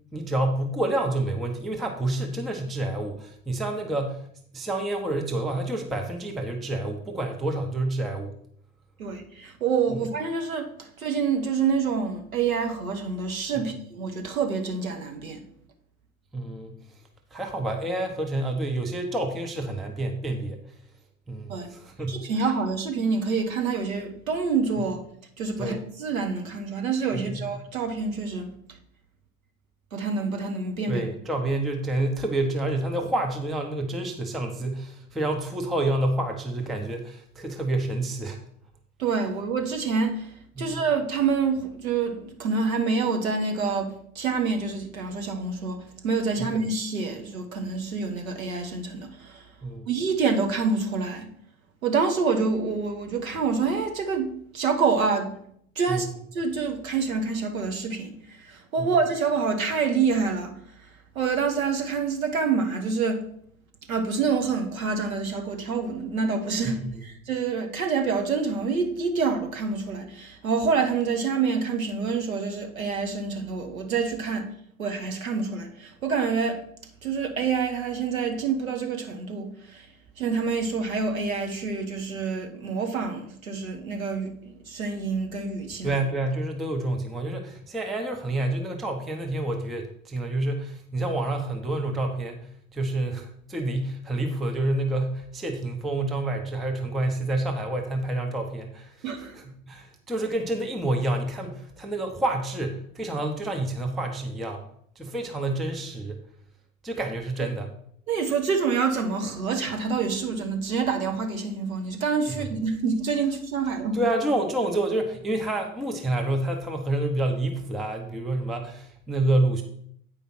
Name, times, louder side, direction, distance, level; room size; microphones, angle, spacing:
voice 1, 0.1-4.2 4.5-8.4 13.6-13.7 16.3-16.7 17.3-20.6 21.3-22.2 25.6-25.8 27.1-27.5 30.9-38.4 40.6-40.8 46.4-46.5 49.6-49.9 55.9-56.0 58.8-58.9 66.6-67.0 85.8-98.9 99.4-104.6 105.0-106.2 106.8-107.7 112.3-112.4 113.9-119.6, right 2 dB, ahead, 0.4 m, -28 dB
voice 2, 9.0-15.4 21.5-21.7 22.1-25.0 25.4-28.5 29.9-31.0 39.0-49.5 49.9-51.3 51.8-55.3 55.7-60.5 61.1-63.2 63.9-74.5 74.8-76.7 77.0-79.9 80.2-86.0 99.0-99.4 108.1-114.0, right 5 dB, 70° right, 1.3 m, -27 dB
8.3 x 5.0 x 4.4 m
figure-of-eight pair, 80°, 43 cm